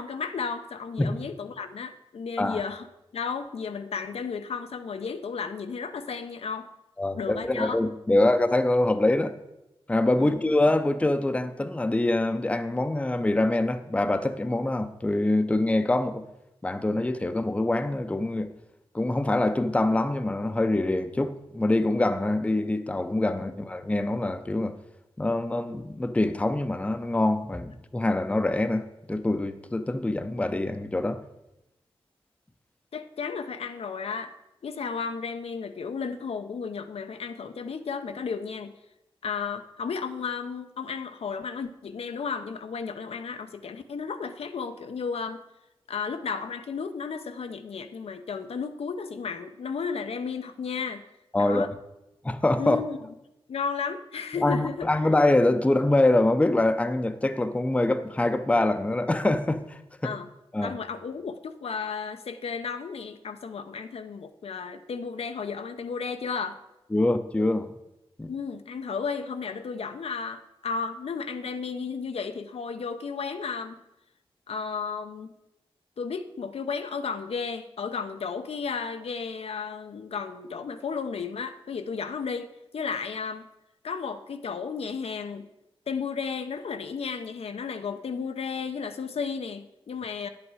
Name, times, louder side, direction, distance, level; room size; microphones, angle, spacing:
voice 1, 0.0-2.9 3.1-6.7 7.2-7.8 8.1-8.2 10.2-10.4 32.9-34.4 34.6-38.7 39.2-45.4 45.9-51.0 51.4-51.7 52.6-53.0 53.5-54.9 60.0-60.3 60.6-66.6 68.3-73.8 74.5-75.3 76.0-83.5 83.8-85.5 85.9-90.3, left 5 dB, 90° left, 0.7 m, -33 dB
voice 2, 7.0-9.4 9.9-16.2 16.6-18.5 18.9-24.7 25.2-31.2 51.3-51.7 52.2-52.8 54.4-60.1 60.5-60.7 66.9-67.7 68.2-68.3, left 2 dB, 15° left, 0.5 m, -25 dB
10.0 x 8.3 x 4.8 m
wide cardioid pair, 135°, 10 cm